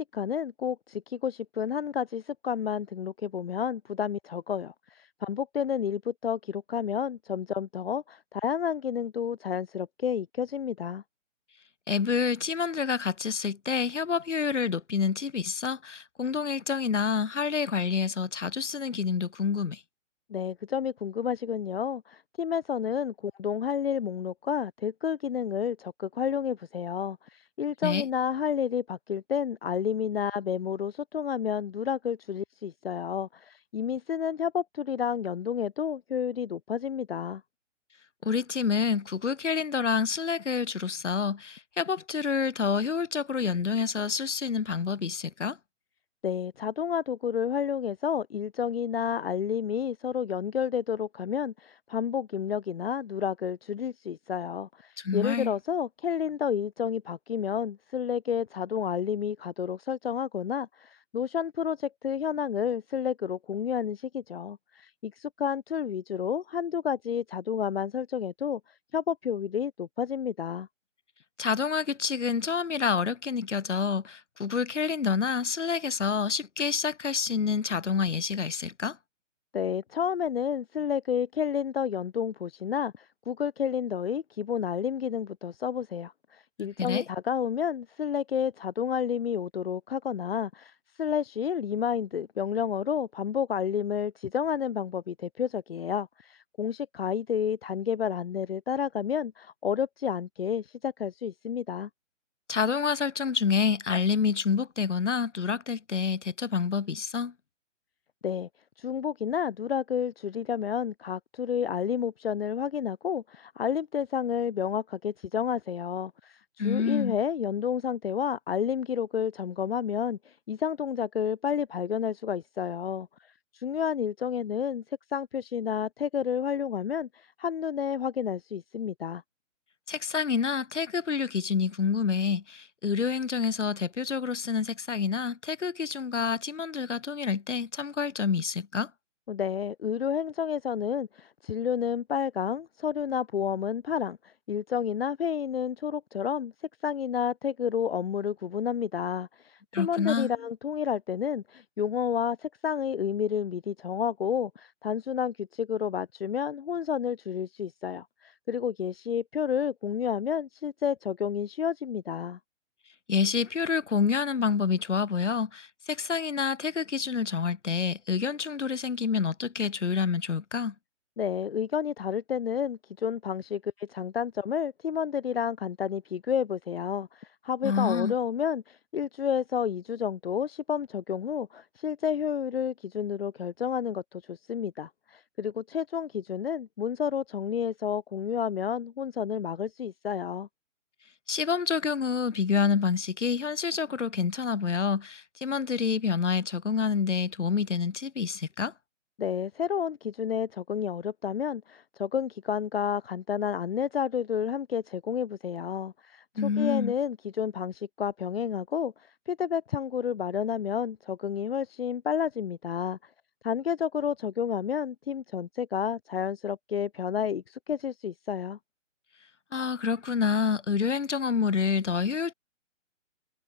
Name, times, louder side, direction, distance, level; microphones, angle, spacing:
voice 1, 0.1-11.0 20.3-37.4 46.2-68.6 68.9-70.7 79.5-101.9 108.2-108.5 108.8-129.2 139.3-146.5 146.8-162.4 171.2-190.5 199.2-213.1 213.4-218.6, left 8 dB, 50° left, 1.3 m, -30 dB
voice 2, 11.9-19.8 27.8-28.1 38.2-45.6 55.0-55.5 71.4-79.0 86.6-87.0 102.5-107.3 116.6-117.1 129.9-138.9 149.7-150.3 163.1-170.7 177.6-178.1 191.3-198.7 206.4-206.9 219.5-222.3, left 6 dB, 65° left, 6.3 m, -28 dB
hypercardioid pair, 155°, 38 cm